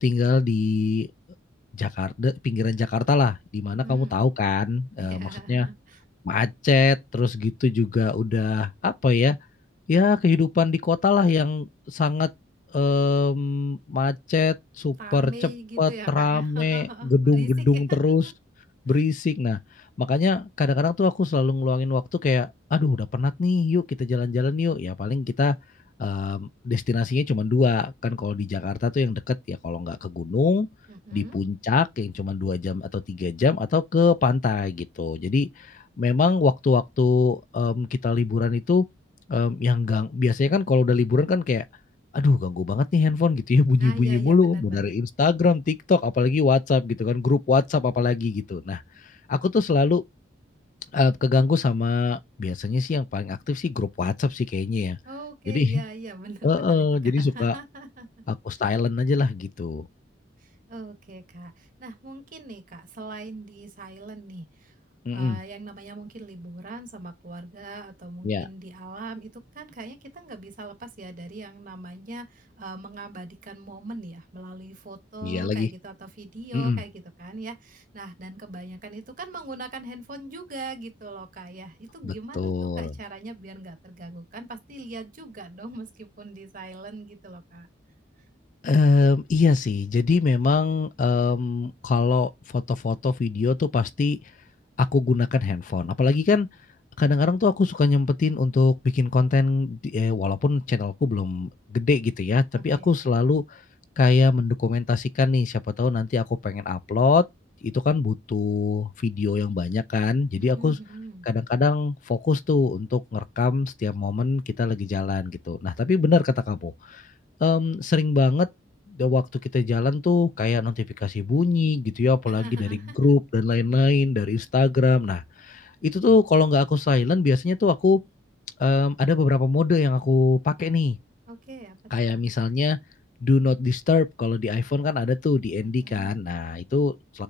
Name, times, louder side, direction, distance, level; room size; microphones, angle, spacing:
voice 1, 0.0-1.1 1.8-5.7 6.2-9.4 9.9-12.3 12.7-15.5 15.8-18.3 18.9-19.6 20.0-25.6 26.0-30.7 31.1-38.9 39.3-41.6 42.1-48.8 49.3-50.0 50.9-55.0 55.5-55.8 56.4-57.6 58.3-59.9 65.1-65.4 68.2-68.5 75.2-75.7 76.5-76.8 82.0-82.9 88.6-94.2 94.8-96.5 97.0-103.6 104.0-107.2 107.6-110.8 111.3-117.0 117.4-118.5 118.9-122.7 123.0-128.0 128.6-131.0 131.9-132.8 133.2-137.2, left 4 dB, 40° left, 0.3 m, -23 dB
voice 2, 3.7-4.2 5.0-6.0 15.0-18.0 18.9-19.0 30.9-31.4 43.8-44.9 55.0-56.9 57.2-58.1 60.4-64.8 65.1-87.7 102.5-103.0 110.4-111.2 122.3-123.0 131.3-131.8 132.1-132.2 135.6-136.2, right 2 dB, 45° right, 0.9 m, -40 dB
6.6 x 3.1 x 2.5 m
head